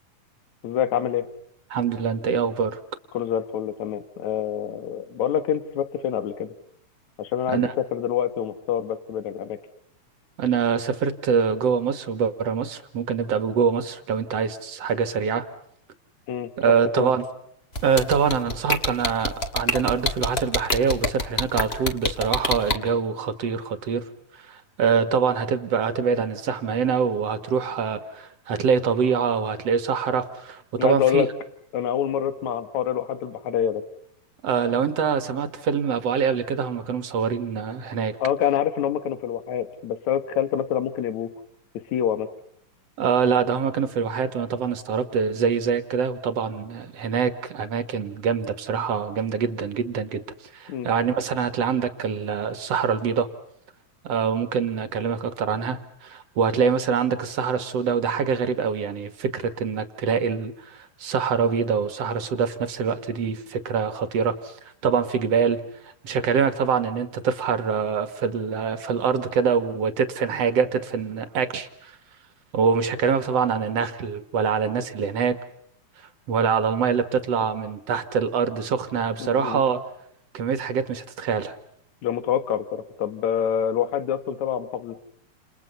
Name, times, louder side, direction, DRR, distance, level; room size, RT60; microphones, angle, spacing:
voice 1, 0.6-1.3 3.1-6.5 7.2-9.6 16.3-17.1 30.8-31.3 31.7-33.8 38.2-41.3 41.7-42.3 50.7-50.9 79.2-79.6 82.0-85.0, left 9 dB, 55° left, 11 dB, 2.8 m, -26 dB
voice 2, 1.7-2.8 7.5-7.7 10.4-15.5 16.6-17.2 17.8-24.1 24.4-31.3 34.4-38.2 43.0-50.2 50.5-53.3 54.0-64.5 64.8-71.9 72.5-75.4 76.3-79.8 80.3-81.5, right 6 dB, 50° right, 10 dB, 2.5 m, -24 dB
sound 1, 17.8-22.7, left 2 dB, 20° left, 2.1 m, -24 dB
30.0 x 29.0 x 5.6 m, 0.70 s
omnidirectional pair, 4.3 m